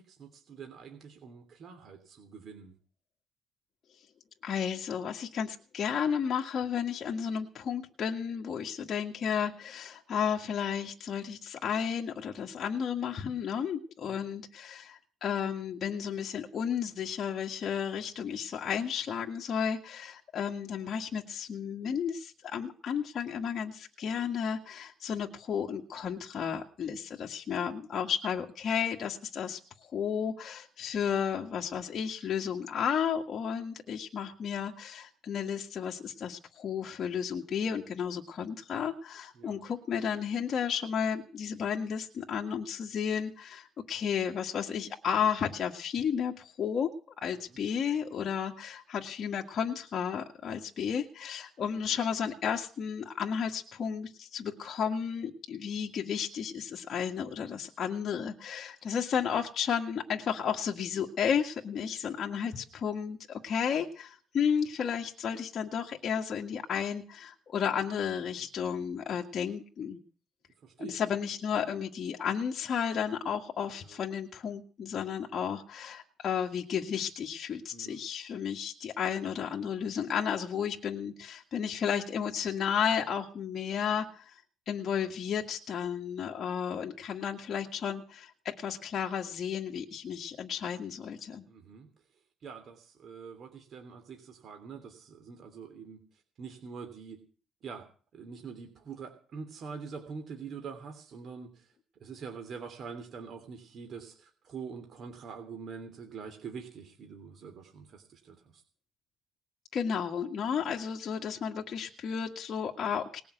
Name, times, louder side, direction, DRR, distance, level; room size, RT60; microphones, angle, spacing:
voice 1, 0.0-2.7 14.1-14.2 39.3-39.6 47.3-47.6 68.4-68.5 70.6-71.0 73.9-74.0 77.7-78.0 91.5-91.9 92.4-96.0 96.4-97.2 97.6-97.8 98.1-101.7 102.0-108.6, right 5 dB, 50° right, 4 dB, 3.1 m, -45 dB
voice 2, 4.4-46.9 47.2-70.0 70.8-84.4 84.7-91.4 109.7-113.2, left 7 dB, 45° left, 1 dB, 1.8 m, -33 dB
19.5 x 7.0 x 9.3 m, 0.41 s
cardioid pair, 125°, 0 cm